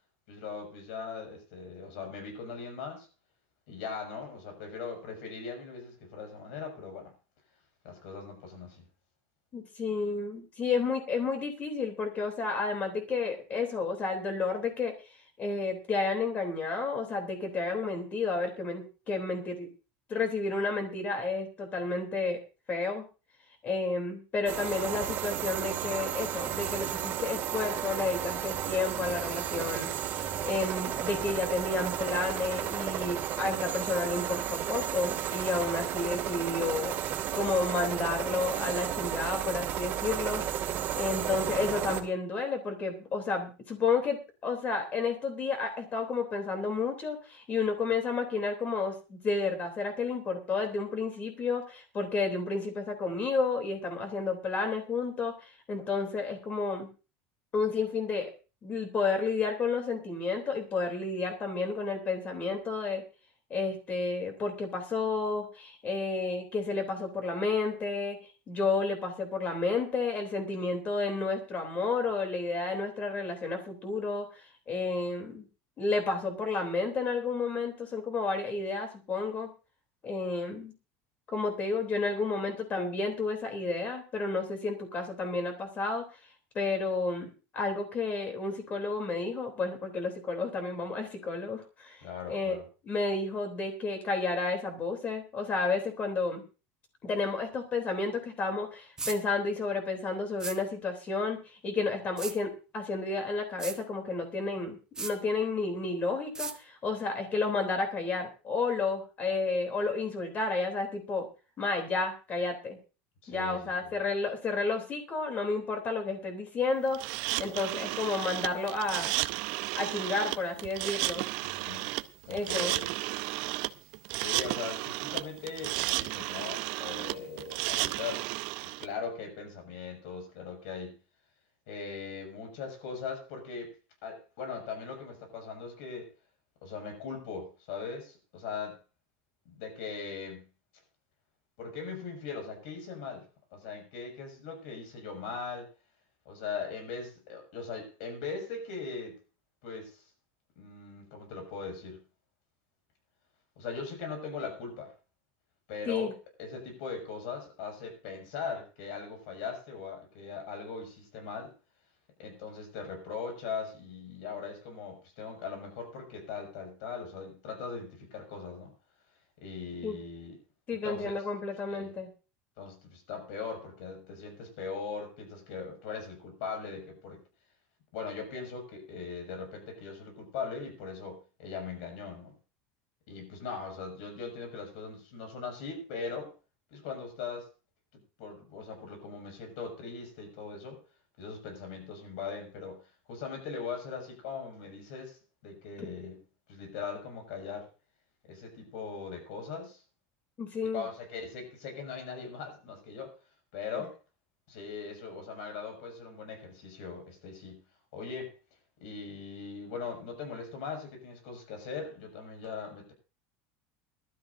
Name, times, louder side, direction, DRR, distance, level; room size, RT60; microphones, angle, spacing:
voice 1, 0.3-3.1 3.7-7.1 7.8-8.8 41.2-41.4 92.0-92.7 113.2-113.9 121.4-121.9 122.2-122.9 124.1-128.2 128.6-131.0 131.7-133.7 134.0-136.1 136.6-138.8 139.4-140.5 141.6-145.7 146.2-149.2 149.6-150.0 150.6-152.0 153.6-154.9 155.7-156.1 156.4-161.5 162.2-168.7 169.4-170.4 170.8-171.1 171.7-171.9 172.6-177.2 177.9-182.3 183.1-186.3 186.7-187.5 187.9-190.8 191.2-192.8 193.1-196.2 196.5-197.7 198.3-199.8 200.7-203.1 203.5-204.0 204.5-207.6 207.9-208.3 208.8-212.9, left 5 dB, 75° left, 3 dB, 6.4 m, -40 dB
voice 2, 9.5-14.9 15.4-19.7 20.1-22.4 22.7-23.0 23.6-37.0 37.3-40.4 40.9-56.9 57.5-58.3 58.6-63.0 63.5-68.2 68.5-75.5 75.8-79.5 80.0-80.7 81.3-86.0 86.5-87.3 87.5-92.0 92.3-92.6 92.8-96.4 97.0-111.3 111.6-112.8 113.3-117.0 117.4-119.2 119.7-121.3 122.3-122.7 155.9-156.1 169.8-170.0 170.7-172.1 200.4-200.8 203.7-203.8, left 4 dB, 25° left, 6 dB, 3.2 m, -31 dB
sound 1, 24.5-42.0, right 10 dB, 35° right, 2.3 m, -33 dB
sound 2, 99.0-99.2 100.4-100.6 102.2-102.4 103.6-103.8 105.0-105.1 106.3-106.6, right 4 dB, 10° right, 1.0 m, -36 dB
sound 3, 116.9-128.9, right 19 dB, 60° right, 0.7 m, -33 dB
21.0 x 13.0 x 2.7 m, 0.33 s
cardioid pair, 165°, 6 cm